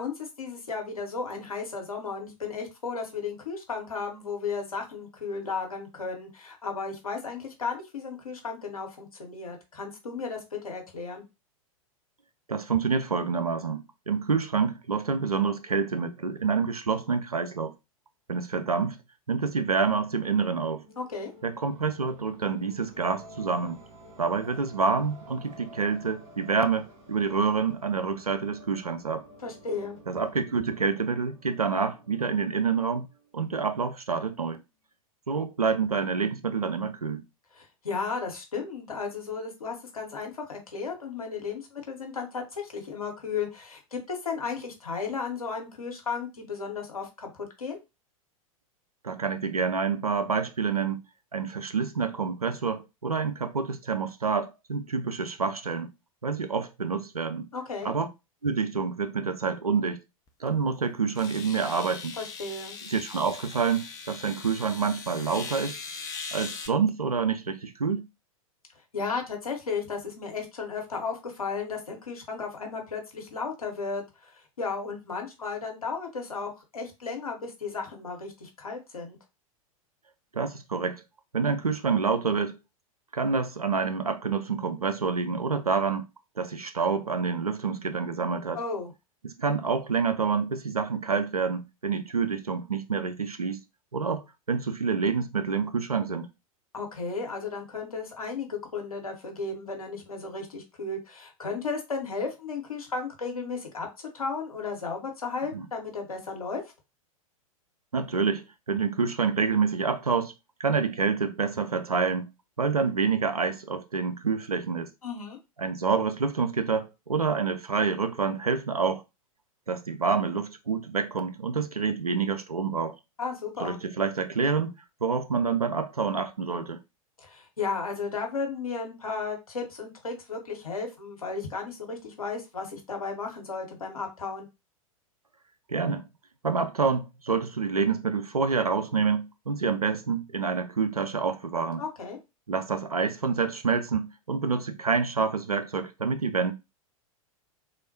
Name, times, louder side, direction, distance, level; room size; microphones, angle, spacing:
voice 1, 0.0-11.2 21.0-21.3 29.4-30.0 37.6-47.8 57.5-58.0 62.2-62.8 68.9-79.2 88.5-88.9 96.7-106.6 115.0-115.4 123.2-123.8 127.2-134.5 141.8-142.2, left 4 dB, 75° left, 0.9 m, -34 dB
voice 2, 12.5-17.7 18.3-19.0 19.3-20.8 21.4-23.8 24.2-29.2 30.1-33.1 33.3-34.6 35.3-37.2 49.0-51.0 51.3-55.9 56.2-57.5 57.8-58.1 58.4-60.0 60.4-62.2 62.8-65.8 66.3-68.0 80.3-81.0 81.3-82.6 83.1-86.0 86.4-88.6 89.2-93.6 93.9-94.2 94.5-96.3 105.5-105.6 107.9-110.3 110.6-112.3 112.6-114.9 115.6-119.0 119.7-123.0 123.6-124.7 125.0-126.8 135.7-136.1 136.4-141.8 142.5-146.5, right 5 dB, 85° right, 0.4 m, -27 dB
sound 1, 20.8-33.7, equal, 35° right, 1.2 m, -52 dB
sound 2, 60.3-60.4 61.1-66.7, left 5 dB, 20° left, 0.5 m, -40 dB
3.2 x 2.1 x 2.7 m
figure-of-eight pair, 95°, 19 cm